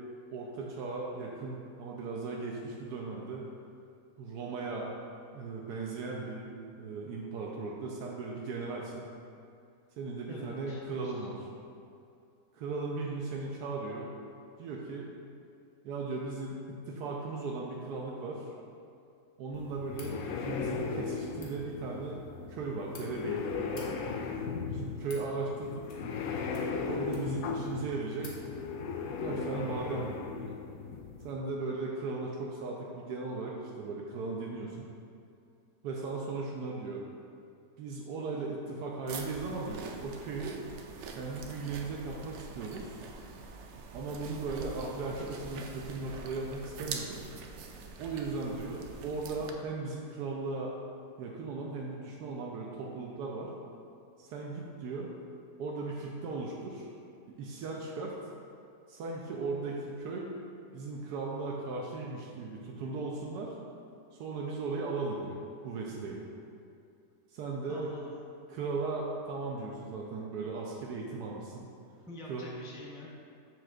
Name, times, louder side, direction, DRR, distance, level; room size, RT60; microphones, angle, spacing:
voice 1, 0.3-3.5 4.2-4.9 5.3-6.5 6.8-9.1 10.0-11.4 12.5-14.1 14.6-15.1 15.8-18.4 19.4-22.2 22.5-23.9 24.7-25.9 26.9-28.3 29.1-30.5 31.2-34.9 35.8-37.0 37.8-40.6 41.2-43.0 43.9-47.3 48.0-50.7 51.2-53.5 54.2-55.1 55.6-56.9 57.4-58.1 58.9-60.3 60.7-63.6 64.1-65.4 65.6-66.3 67.3-67.9 68.5-71.7 72.3-72.5, right 3 dB, 85° right, -2 dB, 1.2 m, -37 dB
voice 2, 10.3-11.3 67.7-68.3 72.1-73.1, left 1 dB, 5° right, -5 dB, 0.4 m, -47 dB
sound 1, 19.5-31.3, left 5 dB, 70° left, 0.9 m, -37 dB
sound 2, 19.9-20.2 21.2-21.5 22.5-23.0 23.6-23.9 24.7-25.3 25.8-26.2 26.5-27.5 27.8-27.9 28.2-28.4, left 3 dB, 55° left, 1.3 m, -51 dB
sound 3, 39.1-49.5, right 4 dB, 70° right, 0.7 m, -44 dB
7.7 x 6.6 x 2.4 m, 2.5 s
omnidirectional pair, 1.7 m